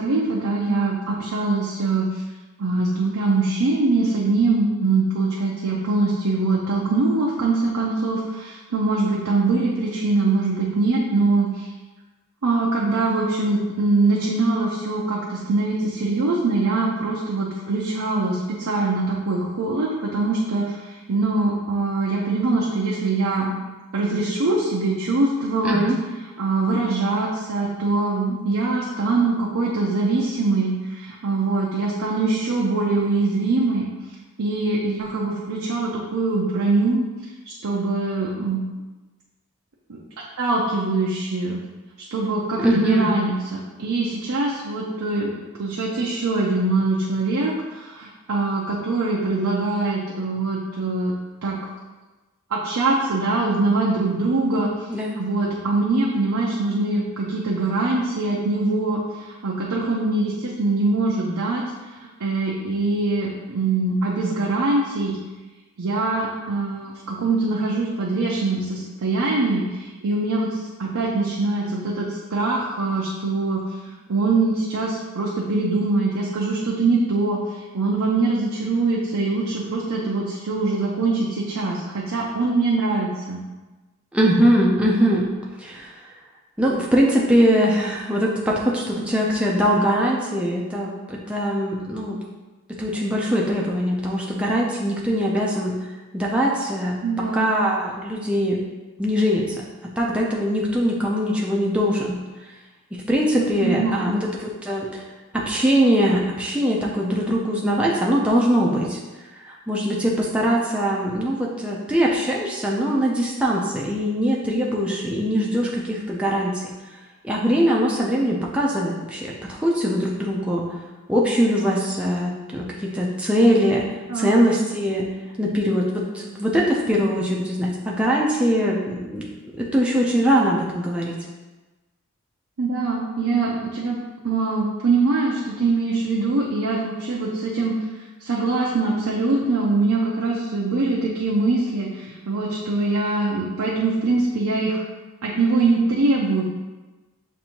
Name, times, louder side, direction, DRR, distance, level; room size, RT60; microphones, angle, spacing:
voice 1, 0.0-2.2 2.6-11.7 12.4-23.6 23.9-25.8 26.4-33.8 34.4-38.6 39.9-40.0 40.4-41.6 42.1-51.1 51.4-51.6 52.5-54.7 55.2-65.2 65.8-73.6 74.1-83.4 97.0-97.5 103.4-104.2 124.1-124.3 132.6-134.0 134.2-137.8 138.2-144.8 145.2-146.4, right 3 dB, 75° right, -4 dB, 0.6 m, -23 dB
voice 2, 25.6-26.0 42.6-43.1 54.9-55.2 84.1-85.3 85.6-86.0 86.6-92.2 92.8-95.9 96.1-97.0 97.3-98.6 99.0-102.2 102.9-105.0 105.3-109.0 109.5-116.6 117.2-120.7 121.1-123.9 124.1-125.1 125.4-129.3 129.6-131.2, equal, 5° right, -4 dB, 0.4 m, -22 dB
6.7 x 2.6 x 2.9 m, 1.2 s
head